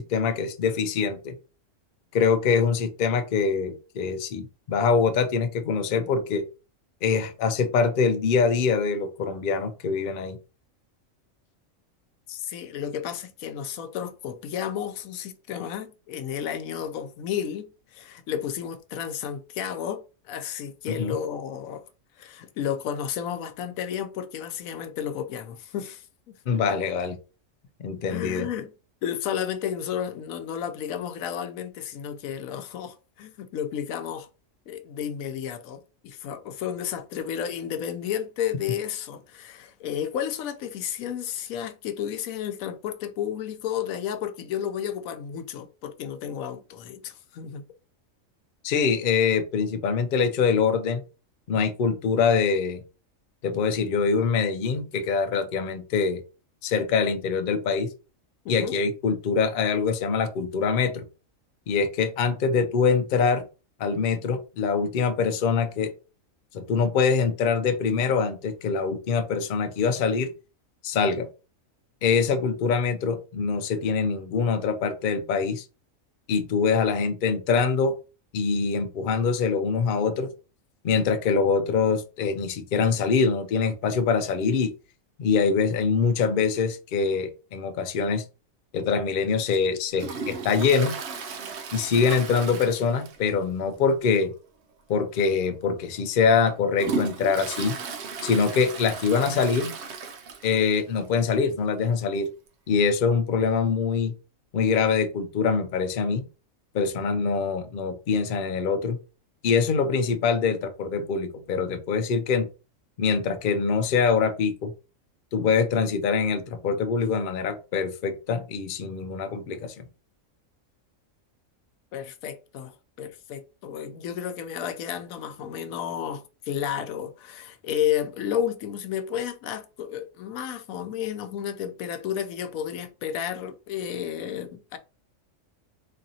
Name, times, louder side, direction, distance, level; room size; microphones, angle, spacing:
voice 1, 0.0-1.3 2.1-6.4 7.0-10.4 20.9-21.2 26.5-27.2 27.8-28.5 48.6-51.0 51.5-52.8 53.4-56.2 56.6-57.9 58.5-61.0 61.7-63.4 63.8-65.9 66.5-70.3 70.8-71.3 72.0-75.6 76.3-77.9 78.3-80.3 80.8-84.7 85.2-88.2 88.7-91.0 91.7-94.3 94.9-97.8 98.2-99.7 100.4-102.3 102.7-104.1 104.5-106.2 106.7-109.0 109.4-112.5 113.0-114.7 115.3-119.9, left 5 dB, 60° left, 0.5 m, -24 dB
voice 2, 12.3-21.8 22.2-26.3 28.1-28.7 29.0-34.3 34.7-47.6 58.4-58.8 121.9-134.8, left 9 dB, 90° left, 1.0 m, -32 dB
Toilet flush, 90.0-93.4 93.7-93.8 94.2-94.3 95.1-95.3 95.8-100.7 101.0-101.1 101.3-101.4 102.5-102.6, right 4 dB, 60° right, 0.8 m, -35 dB
4.1 x 2.8 x 2.7 m
omnidirectional pair, 1.4 m